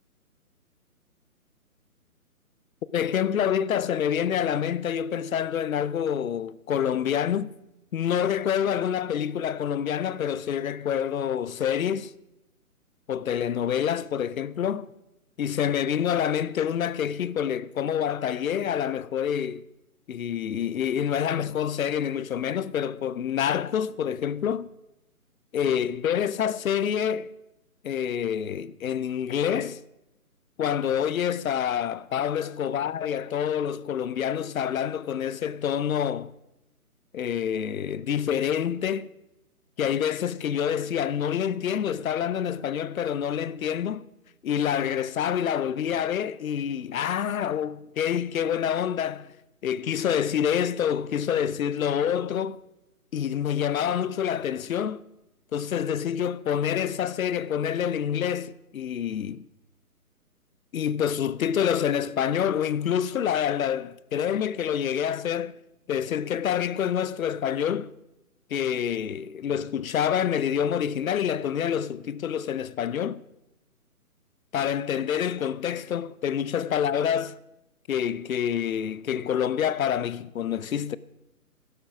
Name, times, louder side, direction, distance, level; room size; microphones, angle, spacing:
voice 1, 2.9-7.5 7.9-12.1 13.1-14.9 15.4-19.6 20.1-24.7 25.5-27.3 27.8-29.8 30.6-36.3 37.1-39.1 39.8-44.1 44.4-49.3 49.6-52.6 53.1-55.0 55.5-59.4 60.7-65.6 65.9-67.9 68.5-73.2 74.5-77.4 77.9-81.0, left 9 dB, 65° left, 0.6 m, -27 dB
12.0 x 8.0 x 4.8 m
figure-of-eight pair, 145°, 44 cm